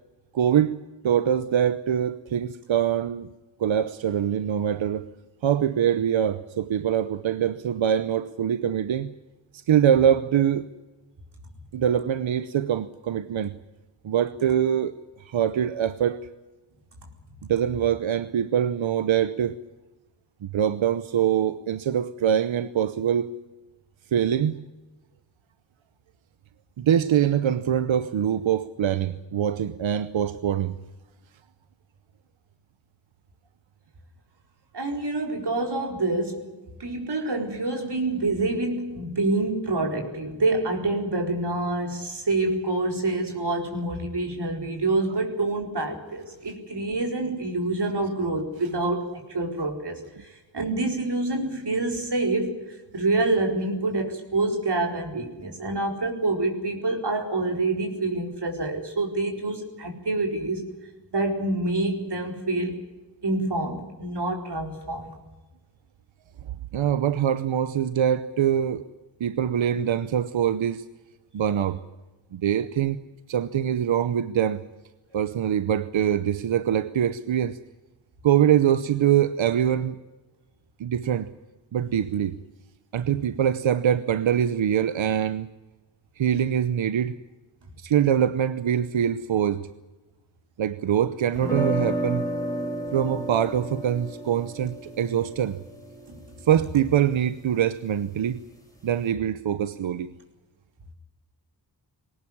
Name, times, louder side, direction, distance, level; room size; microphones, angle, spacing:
voice 1, 0.3-0.8 1.0-3.3 3.6-5.1 5.4-9.1 9.5-10.7 11.7-13.5 14.0-14.9 15.2-16.2 17.5-19.6 20.4-23.3 24.1-24.6 26.8-30.7 66.7-68.8 69.2-70.8 71.3-71.8 72.3-73.0 73.3-74.6 75.1-77.6 78.2-80.0 80.8-81.3 81.7-82.4 82.9-85.5 86.2-87.1 87.8-89.7 90.6-92.2 92.9-95.6 96.4-98.4 98.8-100.1, right 9 dB, 85° right, 0.9 m, -24 dB
voice 2, 34.7-52.6 52.9-60.7 61.1-62.8 63.2-65.1, right 2 dB, 60° right, 4.6 m, -27 dB
sound 1, 91.3-97.3, right 1 dB, 5° left, 5.1 m, -32 dB
20.5 x 18.0 x 9.8 m
cardioid pair, 55°, 45 cm